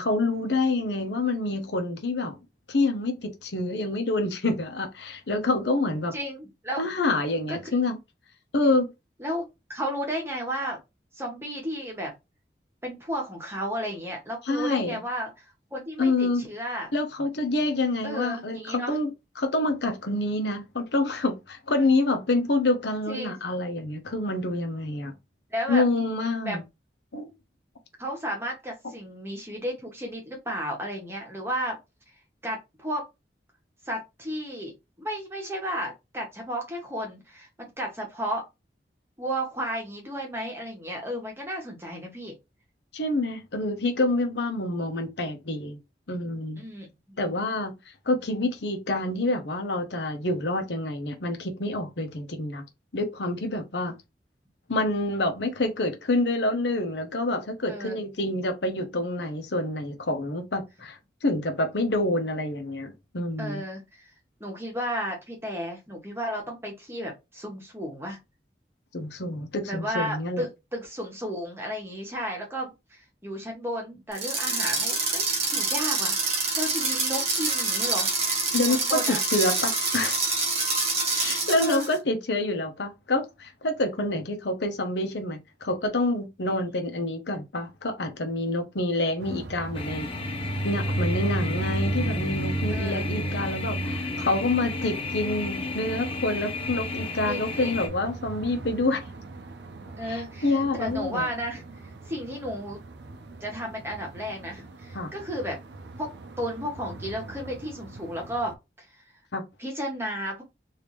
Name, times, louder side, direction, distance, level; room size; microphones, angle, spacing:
voice 1, 0.0-2.4 2.7-6.1 6.8-8.0 8.5-8.9 14.5-15.0 16.0-16.5 16.9-19.1 19.4-25.1 25.7-26.6 27.1-27.3 42.9-45.8 46.1-46.6 47.2-47.7 48.1-52.6 52.9-53.9 54.7-63.6 68.9-70.4 78.5-78.8 79.1-80.2 81.1-90.1 90.6-99.0 100.0-101.3 104.9-105.1 109.3-109.4, left 2 dB, 80° left, 0.9 m, -27 dB
voice 2, 6.1-6.8 7.5-8.0 9.2-10.8 11.1-12.1 12.8-15.4 15.7-16.9 18.0-19.0 23.1-23.3 25.5-25.8 26.4-26.6 28.0-31.8 32.4-33.1 33.8-38.4 39.2-42.3 46.6-47.2 57.6-58.1 63.4-64.1 64.4-68.2 69.6-76.1 76.5-78.1 78.6-79.2 81.5-81.9 92.7-93.1 97.3-97.7 100.0-101.6 102.0-102.8 103.4-105.6 106.0-106.1 106.4-108.5 109.6-110.4, equal, 15° right, 1.2 m, -33 dB
sound 1, 74.1-82.0, right 3 dB, 35° right, 1.1 m, -26 dB
sound 2, 89.2-108.5, right 2 dB, 80° right, 0.5 m, -35 dB
sound 3, 89.7-97.9, left 4 dB, 30° left, 0.5 m, -34 dB
3.5 x 2.7 x 3.1 m
head